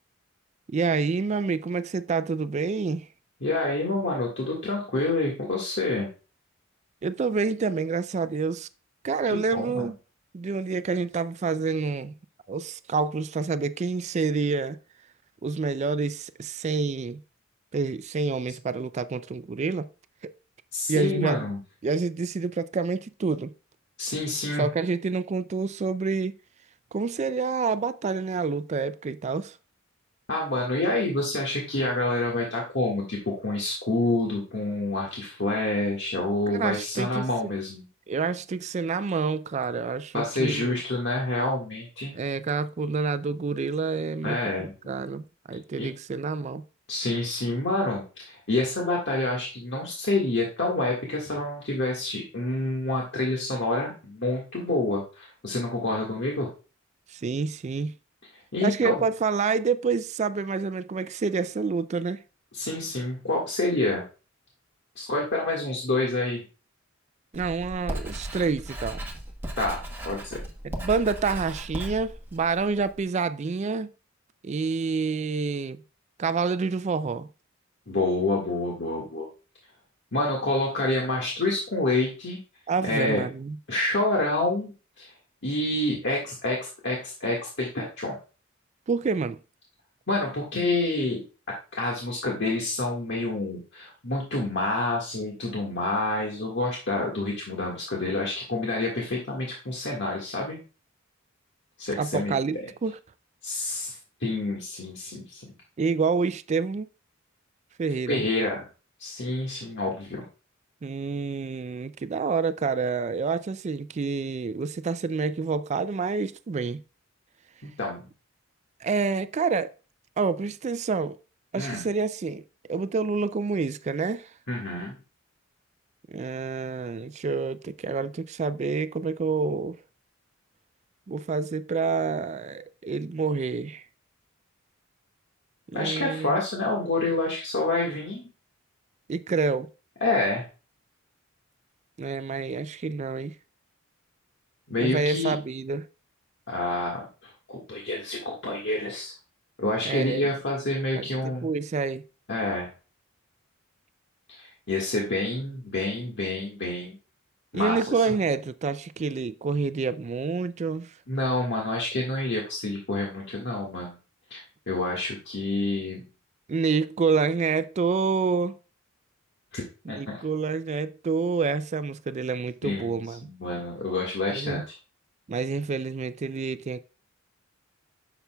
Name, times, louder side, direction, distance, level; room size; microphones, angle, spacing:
voice 1, 0.7-3.1 7.0-8.7 9.0-9.9 10.3-12.1 12.5-14.8 15.4-17.2 17.7-19.9 20.2-20.3 20.9-21.5 21.8-23.5 24.6-26.4 26.9-29.6 36.5-37.5 38.1-40.7 42.1-46.6 57.1-57.9 58.6-62.2 67.3-69.0 70.6-73.9 74.4-75.8 76.2-77.3 82.7-83.6 88.9-89.4 102.0-103.0 105.8-106.9 107.8-108.2 110.8-116.8 118.8-119.7 120.2-121.2 121.5-122.4 122.7-124.3 126.1-129.8 131.1-133.8 135.7-136.4 139.1-139.7 142.0-143.3 144.8-145.9 149.8-150.3 150.9-152.0 157.5-160.9 166.5-168.6 169.9-173.3 174.3-174.6 175.3-176.8, right 4 dB, 35° right, 0.3 m, -28 dB
voice 2, 3.4-6.1 9.3-9.9 20.7-21.6 24.0-24.7 30.3-37.8 40.1-42.2 44.2-44.7 45.8-45.9 46.9-56.5 58.5-59.0 62.5-64.0 64.9-66.4 69.6-70.4 77.9-79.3 80.1-82.4 82.8-83.2 83.7-84.7 85.0-85.1 85.4-88.2 90.1-91.2 91.8-100.6 101.8-102.3 103.4-105.4 108.1-108.6 109.0-110.2 117.6-118.0 121.6-121.8 124.5-125.0 135.7-138.3 140.0-140.4 144.7-145.4 146.5-149.1 149.6-151.5 152.3-152.7 154.3-156.9 157.5-157.8 161.1-163.9 164.3-166.0 169.5-169.6 169.9-170.2 172.6-174.6, left 2 dB, 60° left, 1.7 m, -28 dB
Writing, 67.3-73.0, equal, 10° right, 1.2 m, -36 dB
10.5 x 6.9 x 2.3 m
head